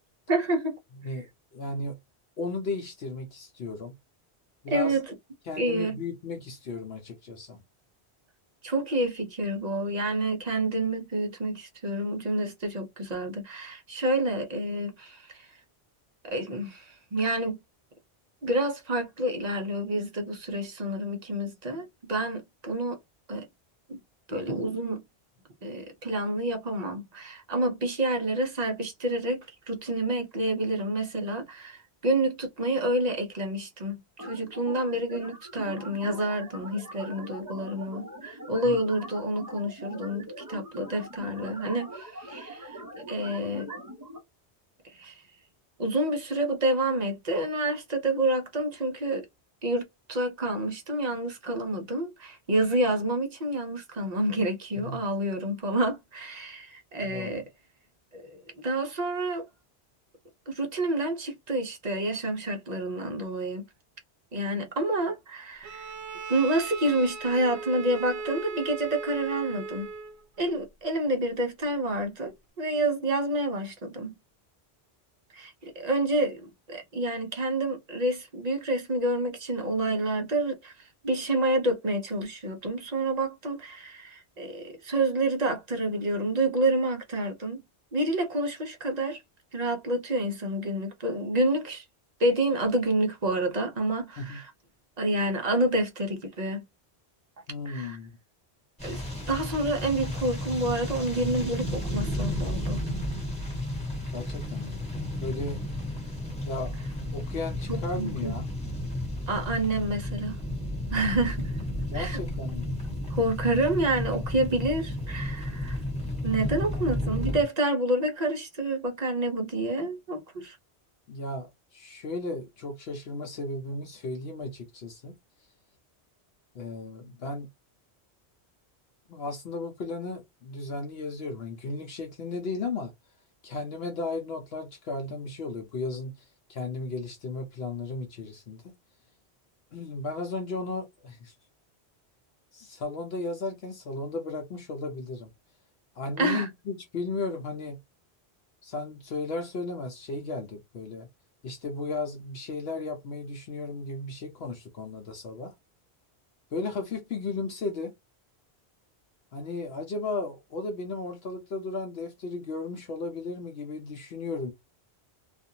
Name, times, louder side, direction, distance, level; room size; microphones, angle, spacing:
voice 1, 0.3-0.8 4.7-5.0 5.6-6.0 8.6-15.5 16.2-17.6 18.4-23.0 23.3-23.4 23.9-24.0 24.3-25.0 25.6-43.7 44.8-45.2 45.8-49.2 49.6-49.8 50.1-57.4 58.1-59.5 60.5-63.6 64.3-65.9 66.3-69.9 70.4-74.1 75.3-80.7 81.0-87.6 87.9-89.2 89.5-91.8 92.2-94.5 95.0-96.6 97.7-98.0 98.8-102.8 107.7-108.3 109.3-110.4 110.9-111.4 111.9-112.2 113.1-115.8 116.2-120.6 146.2-146.5, right 1 dB, 45° right, 0.8 m, -28 dB
voice 2, 1.0-2.0 2.4-4.0 4.6-5.0 5.5-7.6 24.3-24.6 38.6-38.8 54.8-55.0 57.0-57.3 94.2-94.4 97.5-98.1 104.1-104.8 105.1-105.6 106.5-106.8 107.1-108.5 111.9-112.7 121.1-125.1 126.5-127.5 129.1-132.9 133.4-138.6 139.7-141.3 142.5-145.3 146.0-147.8 148.6-151.1 151.4-155.5 156.5-157.9 159.3-164.5, left 3 dB, 70° left, 0.8 m, -35 dB
sound 1, 34.2-44.2, right 1 dB, 20° right, 0.8 m, -42 dB
Bowed string instrument, 65.6-70.2, right 4 dB, 85° right, 0.9 m, -37 dB
sound 2, 98.8-117.4, left 1 dB, 5° left, 1.5 m, -32 dB
2.5 x 2.4 x 2.7 m
omnidirectional pair, 1.1 m